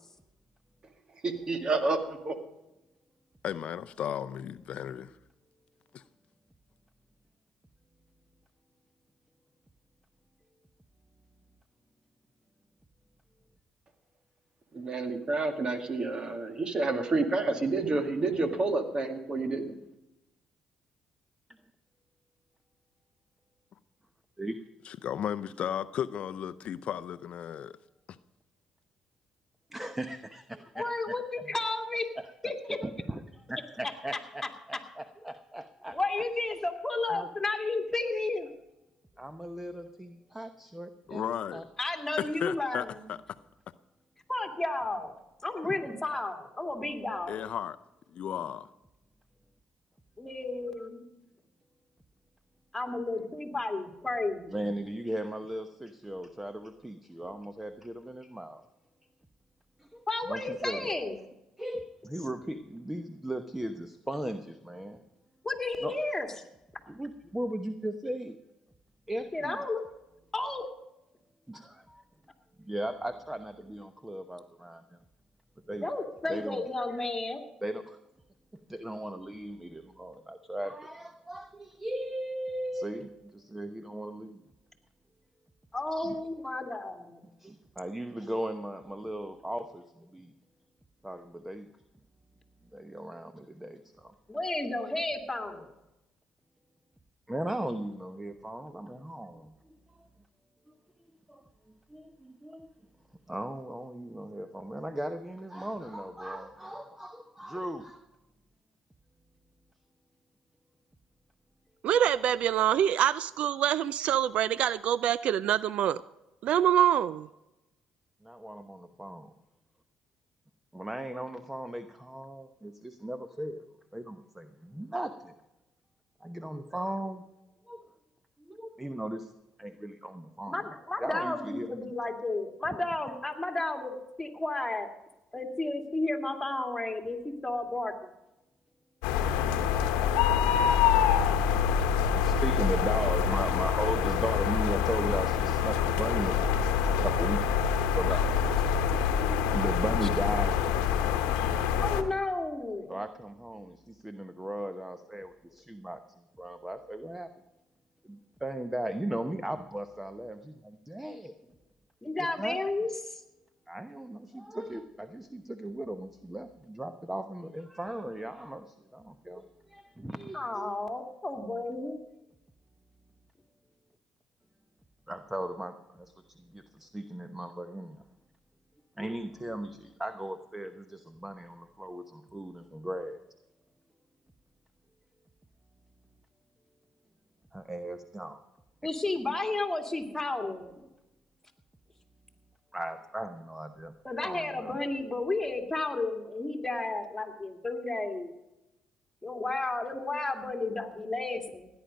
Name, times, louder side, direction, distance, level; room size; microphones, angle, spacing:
voice 1, 1.2-2.4 14.7-19.7, right 3 dB, 40° right, 2.1 m, -29 dB
voice 2, 3.4-5.1 5.9-6.0 24.9-27.8 41.1-41.6 42.2-43.2 47.3-47.8 48.1-48.7, left 9 dB, 65° left, 0.5 m, -34 dB
voice 3, 29.7-30.9 32.2-36.3 37.1-37.3 39.2-41.6 45.6-45.8 54.5-58.6 59.8-60.9 61.6-65.0 65.8-66.0 66.9-68.4 69.1-69.6 71.5-72.0 72.6-75.0 75.7-75.9 76.3-76.7 77.6-78.0 78.5-84.4 86.0-86.2 87.4-90.3 91.0-91.7 92.7-94.1 97.3-100.1 101.3-101.4 101.9-102.7 103.3-108.1 118.2-119.3 120.7-125.3 126.2-127.2 127.7-127.9 128.4-129.3 129.6-130.6 131.0-131.8 132.7-132.8 142.2-148.2 148.9-151.2 152.9-156.0 156.4-157.3 158.0-161.3 162.2-162.6 163.7-170.8 175.1-178.1 179.0-183.2 187.5-188.4 192.7-193.9 194.2-194.8, right 1 dB, 10° right, 1.0 m, -37 dB
voice 4, 30.8-32.1 32.4-32.8 35.9-38.5 41.8-43.1 44.3-45.1 45.4-47.4 50.2-51.0 52.7-54.5 60.1-61.2 65.4-66.3 69.3-69.8 70.3-70.7 75.8-77.4 85.7-87.2 94.3-95.7 130.5-134.9 135.3-137.9 148.1-148.2 151.8-153.0 162.0-163.1 170.3-172.0 188.8-190.9 194.0-198.3 199.2-201.7, left 2 dB, 15° left, 2.4 m, -32 dB
voice 5, 111.8-116.0 116.4-117.3, right 10 dB, 70° right, 0.4 m, -25 dB
sound 1, 139.0-152.0, left 7 dB, 90° left, 1.0 m, -26 dB
16.5 x 10.5 x 5.2 m
supercardioid pair, 65°, 2 cm